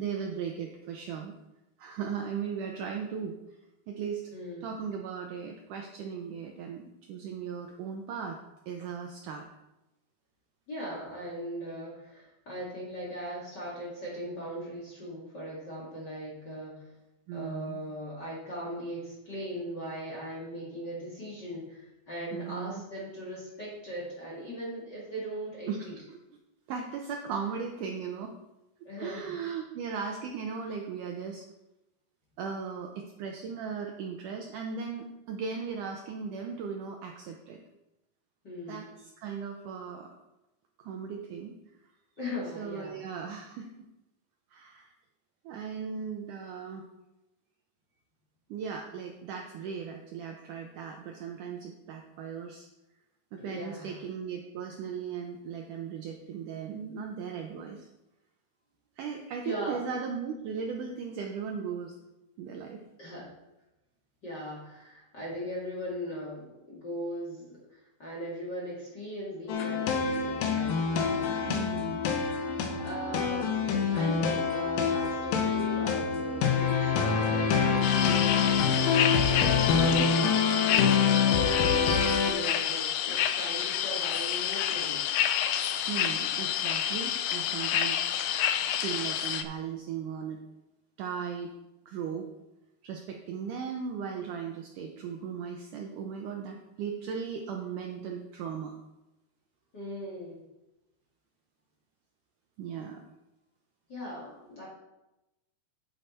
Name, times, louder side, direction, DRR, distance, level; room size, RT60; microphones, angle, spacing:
voice 1, 0.0-1.3 1.8-3.4 3.9-4.3 4.6-8.4 8.7-9.5 17.3-17.8 22.3-22.8 25.7-26.2 26.7-28.3 29.0-31.4 32.4-37.6 38.7-40.1 40.8-41.6 42.6-43.7 44.5-44.9 45.4-46.9 48.5-52.7 53.3-57.9 59.0-62.0 62.4-62.8 71.4-72.0 85.9-88.3 88.8-90.4 91.0-91.5 91.9-92.3 92.8-98.8 102.6-103.0, right 6 dB, 75° right, 2 dB, 1.9 m, -37 dB
voice 2, 4.3-4.6 10.7-16.9 17.3-26.0 28.8-29.3 38.4-38.9 42.2-43.1 53.4-54.0 59.4-59.8 63.0-63.3 64.2-71.6 72.7-85.0 99.7-100.4 103.9-104.7, equal, 35° left, -5 dB, 2.2 m, -39 dB
sound 1, 69.5-82.3, left 6 dB, 75° left, 2.5 m, -26 dB
sound 2, 77.8-89.4, left 10 dB, 90° left, 1.8 m, -29 dB
9.1 x 7.7 x 4.2 m, 0.96 s
omnidirectional pair, 4.4 m